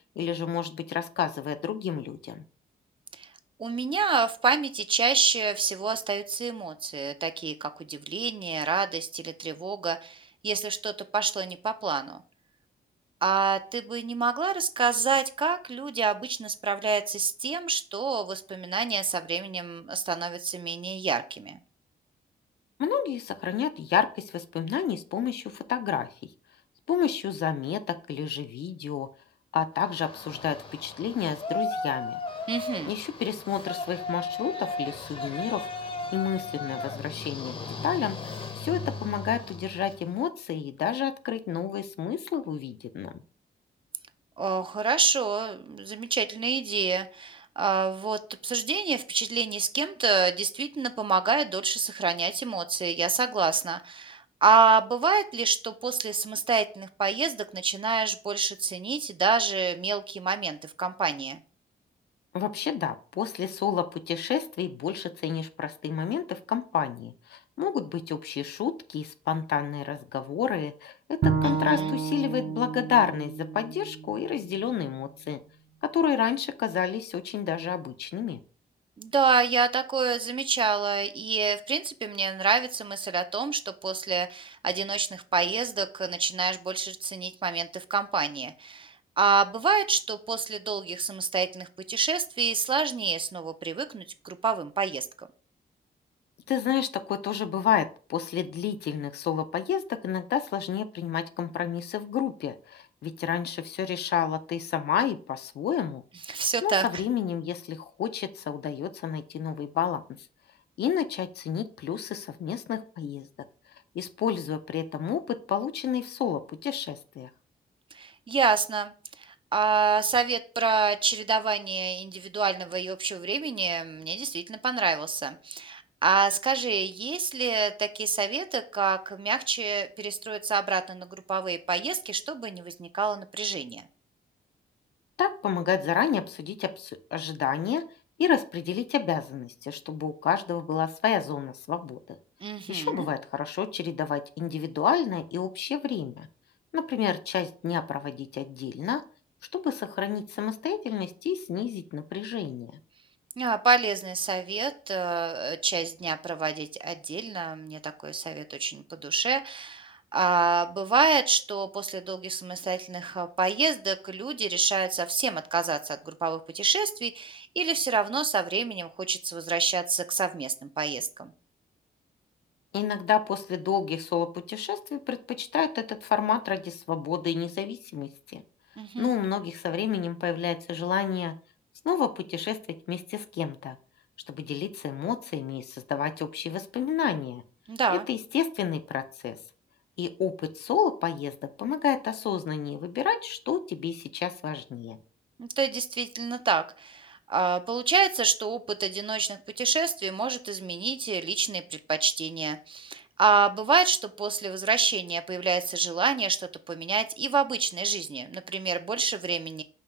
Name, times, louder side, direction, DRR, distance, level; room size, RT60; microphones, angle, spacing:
voice 1, 0.2-2.4 22.8-26.1 26.9-29.1 29.5-32.2 32.9-35.7 36.1-38.2 38.5-43.1 62.3-75.4 75.9-78.4 96.5-106.0 106.6-110.0 110.8-113.3 113.9-117.3 135.2-137.8 138.2-142.2 142.7-146.3 146.7-149.0 149.5-152.7 172.7-178.4 179.0-181.3 181.8-182.6 182.9-183.8 184.3-187.4 187.9-189.4 190.0-195.0, left 9 dB, 80° left, 11 dB, 0.4 m, -29 dB
voice 2, 3.6-12.2 13.2-21.6 32.5-32.9 44.4-61.4 71.4-71.9 79.0-95.3 106.3-107.0 117.9-118.9 119.2-133.8 142.4-143.0 153.4-171.3 178.8-179.1 187.7-188.0 195.4-209.6, right 5 dB, 30° right, 11 dB, 0.4 m, -27 dB
Yell, 29.8-40.0, left 4 dB, 35° left, 0.6 m, -36 dB
Bowed string instrument, 71.2-74.5, right 6 dB, 65° right, 0.7 m, -30 dB
5.6 x 2.2 x 4.2 m, 0.40 s
cardioid pair, 110°, 17 cm